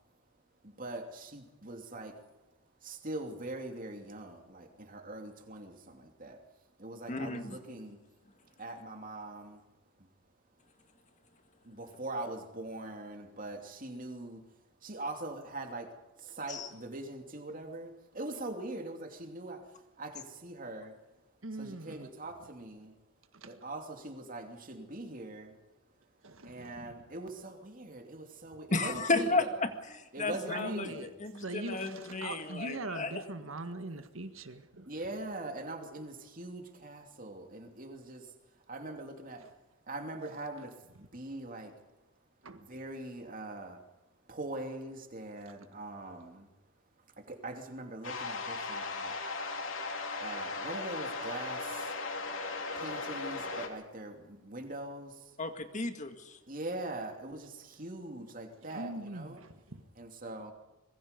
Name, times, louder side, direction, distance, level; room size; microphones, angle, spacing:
voice 1, 0.6-2.2 2.8-6.4 6.8-8.0 8.6-9.6 10.0-10.1 11.6-14.4 14.8-21.0 21.6-22.9 23.4-25.6 26.4-29.5 30.1-31.1 34.9-38.3 38.7-39.5 39.9-41.7 42.6-43.8 44.3-46.5 47.2-49.1 50.2-51.9 52.8-55.4 56.5-59.4 60.0-60.5, right 2 dB, 40° right, 2.8 m, -42 dB
voice 2, 7.1-7.6 16.5-16.7 28.7-33.2 55.4-56.4, left 3 dB, 35° left, 2.0 m, -33 dB
voice 3, 21.4-22.1 23.3-23.6 26.2-26.9 30.5-31.1 31.3-34.9 39.4-39.5 41.0-41.1 42.4-42.6 58.7-59.8, right 2 dB, 80° right, 1.7 m, -42 dB
sound 1, 48.0-53.7, left 3 dB, 70° left, 3.2 m, -37 dB
25.5 x 22.0 x 5.3 m
head